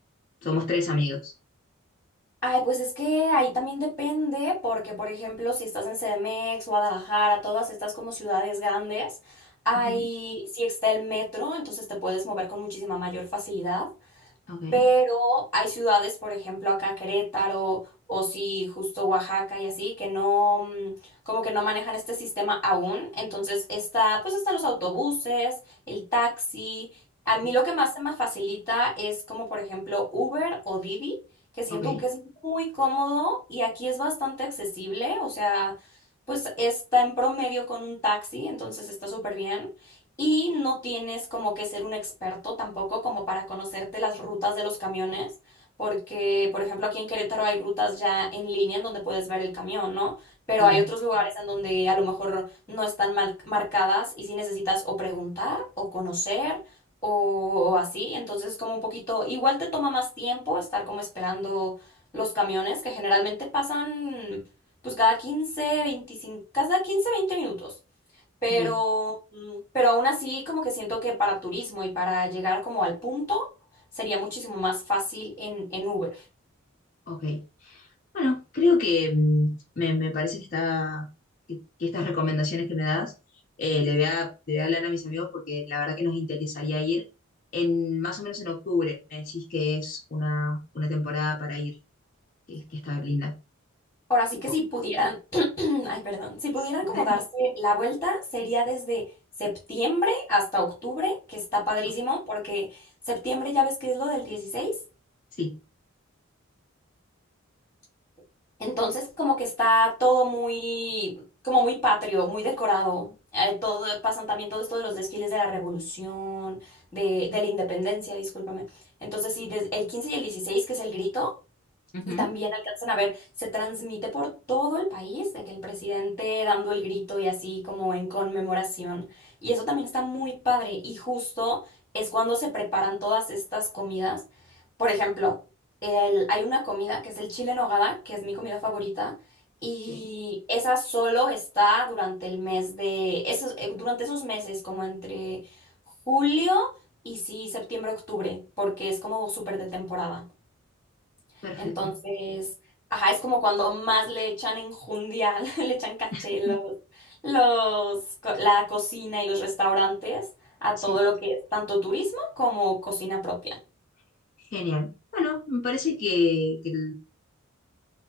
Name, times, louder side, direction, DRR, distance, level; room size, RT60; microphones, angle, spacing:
voice 1, 0.4-1.3 9.8-10.1 14.5-14.8 27.4-27.5 31.7-32.0 50.6-50.8 68.5-68.7 77.1-77.9 78.1-81.1 81.5-83.1 83.6-87.0 87.5-91.8 92.5-93.3 96.8-97.2 105.4-105.6 121.9-122.3 139.9-140.0 151.4-151.9 156.1-156.6 160.9-161.0 164.5-166.9, left 3 dB, 40° left, -1 dB, 0.5 m, -28 dB
voice 2, 2.4-9.1 9.6-13.9 14.7-17.8 18.1-20.9 21.3-25.6 25.9-26.9 27.2-31.2 31.6-35.7 36.3-39.7 40.2-45.3 45.8-50.1 50.5-56.6 57.0-61.7 62.1-64.4 64.8-67.7 68.4-73.5 74.0-76.2 94.1-99.0 99.4-102.7 103.1-104.7 108.6-111.1 111.4-118.6 119.0-121.3 122.1-122.5 122.8-129.1 129.4-131.6 131.9-134.2 134.8-135.4 135.8-139.1 139.6-145.4 146.1-146.7 147.0-150.2 151.6-152.5 152.9-156.7 157.2-160.3 160.6-163.6, left 1 dB, 15° left, -4 dB, 1.5 m, -27 dB
4.0 x 2.4 x 2.8 m, 0.29 s
head